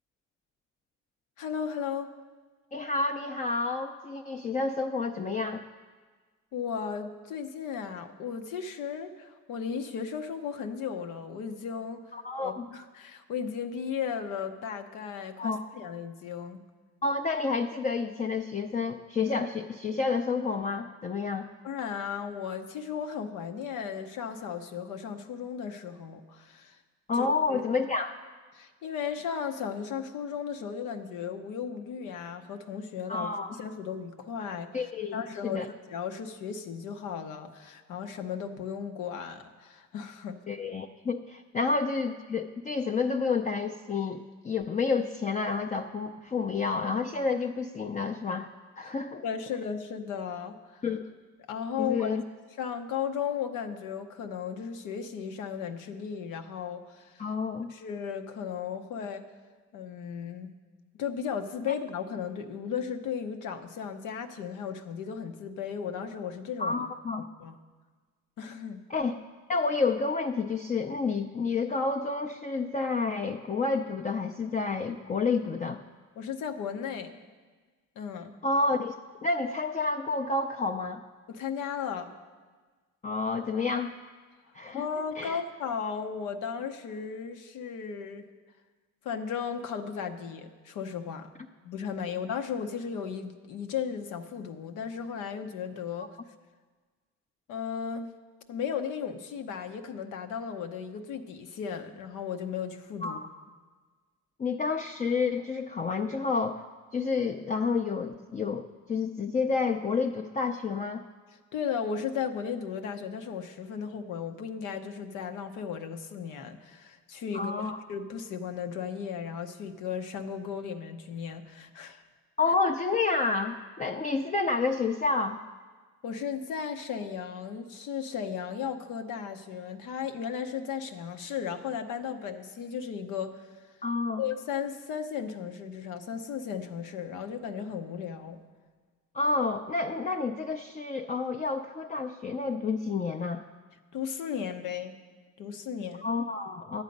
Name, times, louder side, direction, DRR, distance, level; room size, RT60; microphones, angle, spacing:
voice 1, 1.4-2.1 6.5-12.0 12.4-16.6 21.6-26.8 27.1-27.7 28.5-34.7 35.1-40.4 49.2-50.8 51.5-52.2 52.6-57.2 57.7-59.3 59.7-60.5 60.9-66.8 67.4-67.6 68.4-68.8 76.2-77.2 78.0-78.3 81.3-82.1 84.7-88.3 89.0-91.3 91.6-96.2 97.5-98.1 98.5-103.2 111.5-122.0 126.0-133.5 134.2-138.4 143.9-145.0 145.4-146.1, left 7 dB, 90° left, 6 dB, 0.8 m, -35 dB
voice 2, 2.7-5.6 12.1-12.7 15.4-15.6 17.0-21.5 27.1-28.1 33.1-33.6 34.7-35.7 40.5-48.5 48.8-49.2 50.8-51.1 51.8-52.2 57.2-57.7 66.6-67.2 68.9-69.2 69.5-75.8 78.4-79.0 79.2-81.0 83.0-83.9 84.5-84.9 85.2-85.4 103.0-103.3 104.4-106.6 106.9-111.0 117.3-117.8 122.4-125.4 133.8-134.2 139.1-143.4 146.0-146.8, left 4 dB, 25° left, 3 dB, 0.4 m, -29 dB
11.0 x 8.1 x 5.3 m, 1.4 s
cardioid pair, 90°, 30 cm